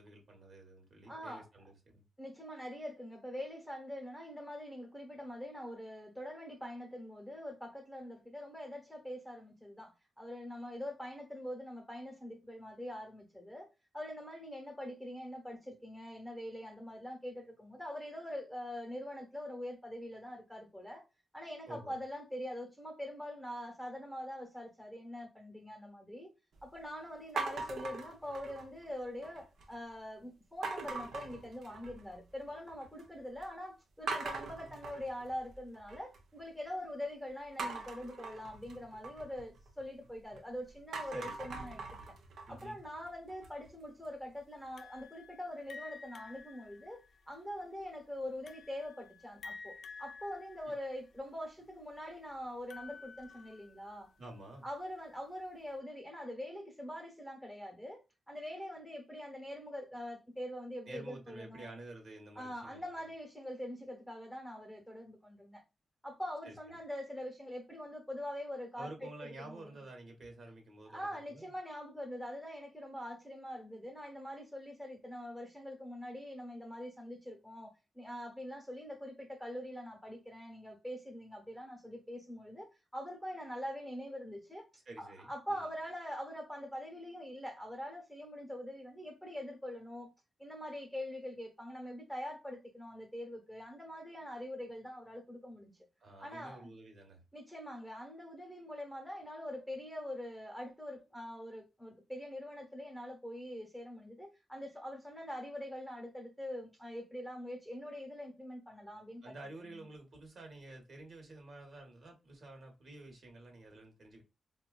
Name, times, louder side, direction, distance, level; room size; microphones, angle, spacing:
voice 1, 0.0-2.0 21.7-21.9 41.1-41.4 42.5-42.8 54.2-54.7 60.8-62.9 66.4-66.5 68.8-71.5 84.8-85.7 96.0-97.2 109.2-114.2, right 2 dB, 55° right, 1.2 m, -50 dB
voice 2, 1.1-1.5 2.2-13.7 13.9-21.0 21.3-26.3 26.6-41.8 42.5-54.1 54.6-58.0 58.3-61.7 62.4-65.6 66.0-69.7 70.9-84.7 85.0-90.1 90.4-95.7 96.2-96.7 97.3-109.3 109.6-109.9, left 1 dB, ahead, 1.0 m, -44 dB
sound 1, 27.4-28.8 29.2-29.7 30.6-32.2 32.5-33.0 33.4-33.5 34.1-36.2 37.6-40.4 40.8-43.7, right 4 dB, 80° right, 0.8 m, -42 dB
sound 2, 44.8-54.1, left 4 dB, 80° left, 0.5 m, -52 dB
4.1 x 2.3 x 2.3 m
wide cardioid pair, 130°, 0 cm